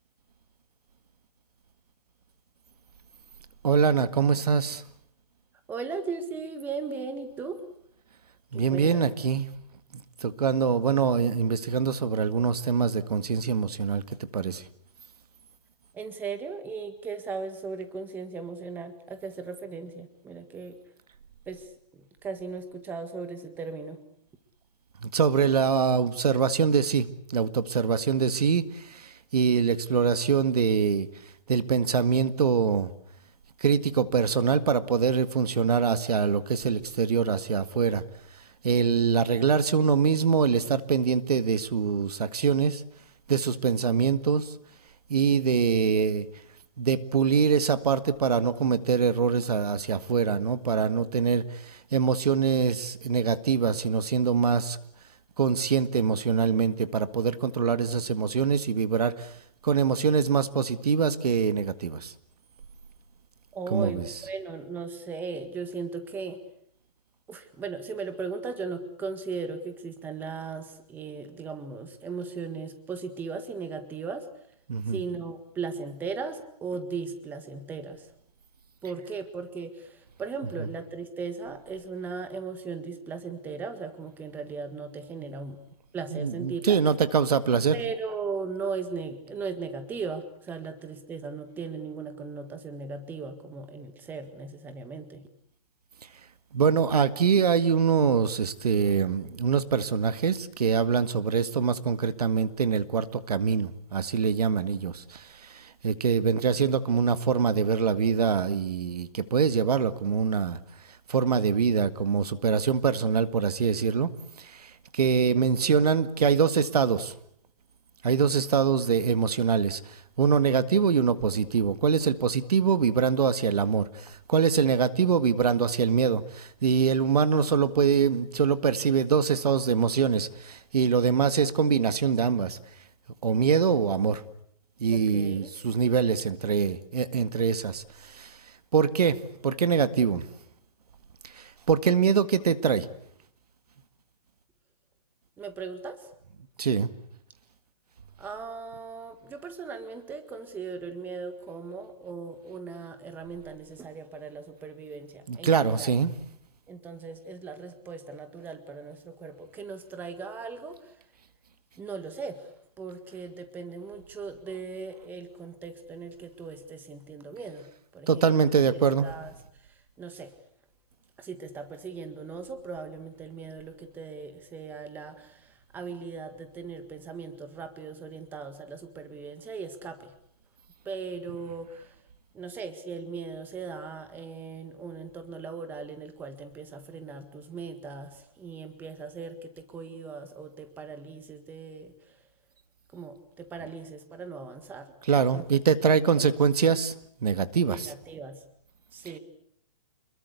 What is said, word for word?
Hola Ana, ¿cómo estás? Hola Jersey, bien, bien. ¿Y tú? ¿Qué Bien, bien, cuentas? aquí, tocando, bueno, eh, investigando sobre algunos temas de conciencia emocional, ¿qué te parece? ¿En serio? ¿Y qué sabes sobre conciencia emocional? ¿A qué hace referencia? Mira que, pues, casi no he escuchado sobre ese término. Sobre la observación de sí, la autoobservación de sí y la exploración de, del pensamiento crítico personal para poder funcionar hacia lo que es el exterior, hacia afuera. El arreglarse uno mismo, el estar pendiente de sus acciones, de sus pensamientos y de, de pulir esa parte para no cometer errores hacia afuera, ¿no? Para no tener emociones negativas, sino siendo más consciente emocionalmente para poder controlar esas emociones y vibrar con emociones más positivas que negativas. ¿Cómo Hoy, ves? bueno, no sé, yo siento que, uf, bueno, si me lo preguntas, yo no considero que existan las, eh, digamos, emociones positivas y negativas, sino placenteras o displacenteras. ¿Por qué? Porque, por ejemplo, la tristeza es una emoción displacentera, o sea, como que en realidad no te genera un placer Sí, sentirla, no te causa placer. pero no es, ne- no es negativa, o sea, la tristeza no tiene ninguna connotación negativa como en el ser necesariamente. Bueno, aquí hay unos, este, unos personajes que hablan sobre esto más concretamente en el cuarto camino, así le llaman ellos, eh, que vendría siendo como una forma de ver la vida y que puedes llevarlo como una forma de vida, como superación personal, por así decirlo, que mencionan que hay dos estados, hay dos estados de emocionales, uno negativo y uno positivo. ¿Cuál es el positivo? Vibrando hacia el amor. ¿Cuál es el negativo? Vibrando hacia el miedo. Y el humano solo puede, solo percibe dos estados de emociones y lo demás es combinación de ambas, o miedo o amor Ok. y sus niveles entre, entre esas. ¿Por qué? ¿Por qué negativo? Porque el miedo que te trae. ¿Me preguntas? Sí. Ah, yo personalmente considero el miedo como o, una herramienta necesaria para la supervivencia en Claro, general. sí. Entonces es la respuesta natural para nuestro cuerpo. Que nos traiga algo, no lo sé, porque depende mucho del contexto en el que tú estés sintiendo miedo. Por ejemplo, Totalmente de si acuerdo. estás, no sé, si te está persiguiendo un oso, probablemente el miedo lo que te dé sea la habilidad de tener pensamientos rápidos orientados a la supervivencia y escape. Pero, no sé, si el miedo se da en un entorno laboral en el cual te empieza a frenar tus metas y empieza a hacer que te cohibas o te paralices de, como te paralices para no avanzar, Claro. son Y te trae consecuencias negativas. negativas. Sí.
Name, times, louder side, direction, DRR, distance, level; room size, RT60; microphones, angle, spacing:
voice 1, 3.6-4.8 8.5-9.5 9.9-14.0 14.3-14.6 25.0-31.1 31.5-32.9 33.6-38.0 38.6-42.8 43.3-44.5 45.1-46.3 46.8-51.6 51.9-54.8 55.4-59.3 59.6-62.1 63.7-64.0 74.7-75.0 86.1-87.7 96.5-110.6 111.1-114.1 114.4-114.7 114.9-117.1 118.0-119.8 120.2-132.6 133.2-134.2 134.8-138.3 138.7-140.3 141.4-142.9 146.6-146.9 155.3-156.1 168.1-169.1 195.1-196.9 197.2-197.9, right 6 dB, 70° right, 13 dB, 1.9 m, -24 dB
voice 2, 5.7-7.6 8.5-9.0 15.9-20.8 21.5-24.0 63.5-66.4 67.3-74.3 74.9-78.1 78.8-85.6 85.9-86.8 87.7-95.3 115.3-115.9 134.9-135.5 145.4-146.1 148.2-155.9 156.7-161.0 161.8-170.4 171.2-180.1 180.9-182.0 182.3-192.2 192.9-194.9 195.3-195.5 195.8-196.3 197.6-198.5 198.9-199.2, right 5 dB, 10° right, 9 dB, 1.8 m, -38 dB
28.5 x 22.0 x 8.3 m, 0.70 s
hypercardioid pair, 165°, 21 cm